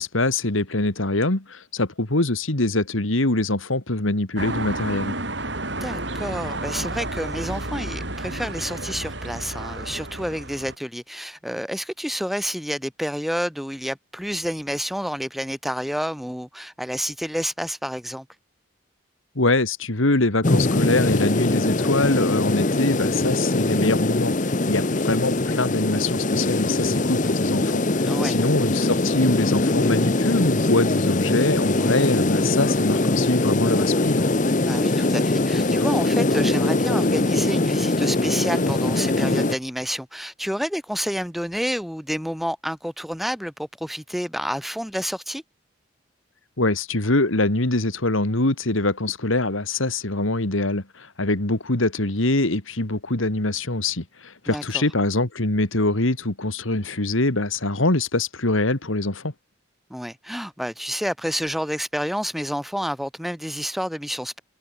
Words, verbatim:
L'espace et les planétariums, ça propose aussi des ateliers où les enfants peuvent manipuler du matériel. D'accord. Bah, c'est vrai que mes enfants, ils préfèrent les sorties sur place, hein, surtout avec des ateliers. Heu, est-ce que tu saurais s'il y a des périodes où il y a plus d'animation dans les planétariums ou à la Cité de l'espace, par exemple? Ouais, si tu veux, les vacances scolaires et la nuit des étoiles, heu, en été, bah, ça, c'est les meilleurs moments. Il y a vraiment plein d'animations spéciales et ça, c'est cool pour tes enfants. Ouais. Sinon, une sortie où les enfants manipulent ou voient des objets, en vrai, heu, bah, ça, ça marque aussi vraiment leur esprit, hein. Bah oui, tout à fait. Tu vois, en fait, heu, j'aimerais bien organiser une visite spéciale pendant ces périodes d'animation. Tu aurais des conseils à me donner ou des moments incontournables pour profiter, bah, à fond de la sortie? Ouais, si tu veux, la nuit des étoiles en août et les vacances scolaires, ah bah ça, c'est vraiment idéal, avec beaucoup d'ateliers et puis beaucoup d'animations aussi. Faire toucher, D'accord. par exemple, une météorite ou construire une fusée, bah, ça rend l'espace plus réel pour les enfants. Ouais. Bah, tu sais, après ce genre d'expérience, mes enfants inventent même des histoires de missions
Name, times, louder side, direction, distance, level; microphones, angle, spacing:
voice 1, 0.0-5.1 19.4-34.3 46.6-59.3, left 2 dB, 80° left, 2.4 m, -24 dB
sound 1, 4.4-10.7, right 2 dB, 60° right, 6.8 m, -31 dB
voice 2, 5.8-18.3 28.1-28.4 34.6-45.4 54.5-54.8 59.9-64.4, equal, ahead, 2.8 m, -29 dB
sound 2, 20.4-39.5, left 2 dB, 40° left, 0.9 m, -22 dB
head